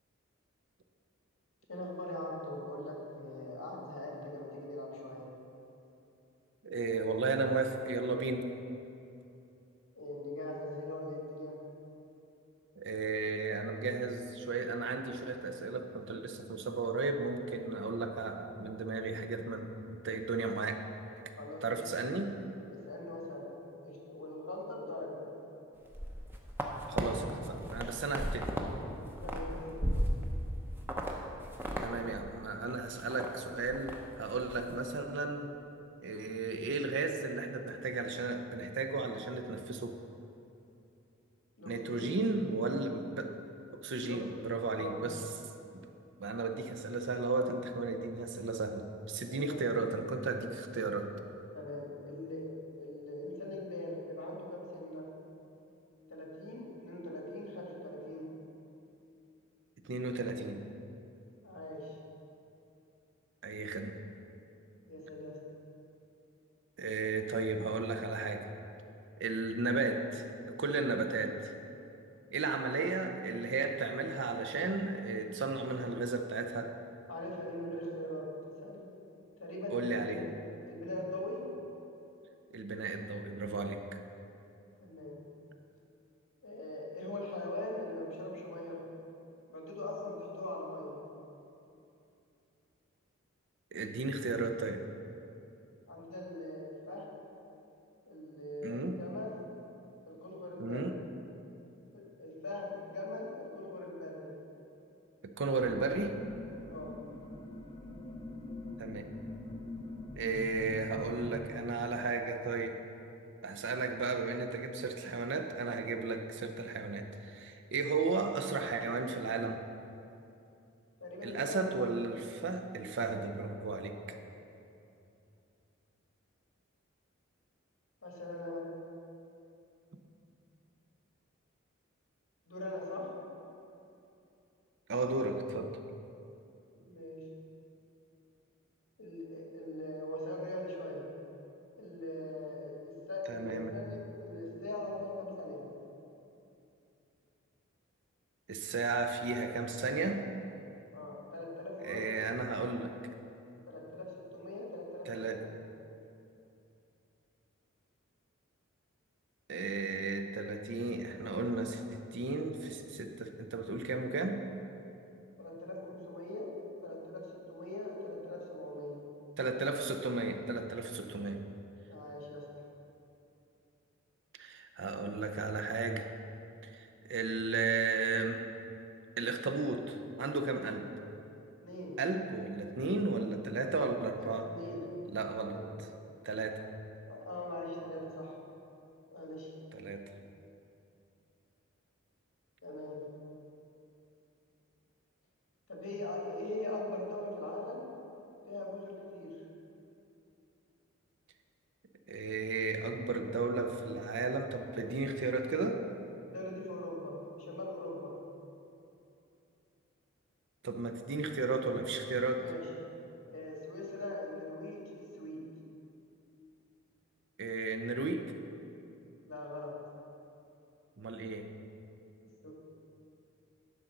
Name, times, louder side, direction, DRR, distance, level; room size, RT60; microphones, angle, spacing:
voice 1, 1.7-5.3 10.0-11.6 21.4-22.0 22.7-23.5 23.8-25.2 29.2-29.9 41.6-42.2 44.0-44.2 44.6-45.0 49.3-49.7 51.5-55.1 56.1-58.3 61.4-62.0 64.9-65.4 77.1-78.3 78.6-78.9 79.4-80.3 80.7-81.4 84.8-85.2 86.4-88.8 89.5-91.0 95.9-97.0 98.1-99.3 100.1-101.0 101.9-104.3 106.6-106.9 121.0-121.6 123.4-124.3 128.0-128.6 132.5-133.1 136.8-137.2 139.0-141.0 141.8-145.7 150.9-152.0 153.7-155.6 165.4-166.5 166.8-169.0 171.8-172.4 181.6-182.0 184.2-184.8 185.5-185.7 187.1-188.4 189.1-189.5 192.6-193.1 195.7-197.8 198.5-199.4 206.2-208.1 212.3-212.6 213.3-215.4 219.2-219.7 222.4-222.5, left 1 dB, 90° left, -2 dB, 1.9 m, -41 dB
voice 2, 6.6-8.5 12.8-20.8 21.2-21.3 21.6-22.3 26.9-28.5 31.8-35.5 36.0-40.0 41.7-43.4 43.8-45.2 46.2-51.1 59.8-60.6 63.4-64.0 66.8-68.5 69.2-70.3 70.6-71.5 72.3-76.8 79.7-80.2 82.5-83.9 93.7-94.9 98.6-99.0 100.6-101.0 105.2-106.2 108.8-109.1 110.2-112.8 113.4-119.6 121.2-124.2 134.9-135.8 143.3-143.8 148.5-150.3 151.8-152.9 155.1-155.4 159.5-164.4 169.4-171.4 174.4-176.1 176.6-178.4 179.2-180.9 182.0-184.5 185.1-185.6 186.2-186.7 189.7-190.1 202.1-205.9 210.6-212.5 217.4-218.3 221.0-221.5, right 3 dB, 60° right, 7 dB, 0.6 m, -34 dB
sound 1, 25.8-27.0 27.5-28.7 29.0-30.5 30.9-31.1 31.4-31.9 32.1-32.2 32.7-33.3 33.6-34.0 34.3-34.6, equal, 10° right, 0.6 m, -34 dB
sound 2, 105.6-111.4, left 2 dB, 25° left, 0.9 m, -44 dB
11.5 x 3.9 x 5.9 m, 2.7 s
head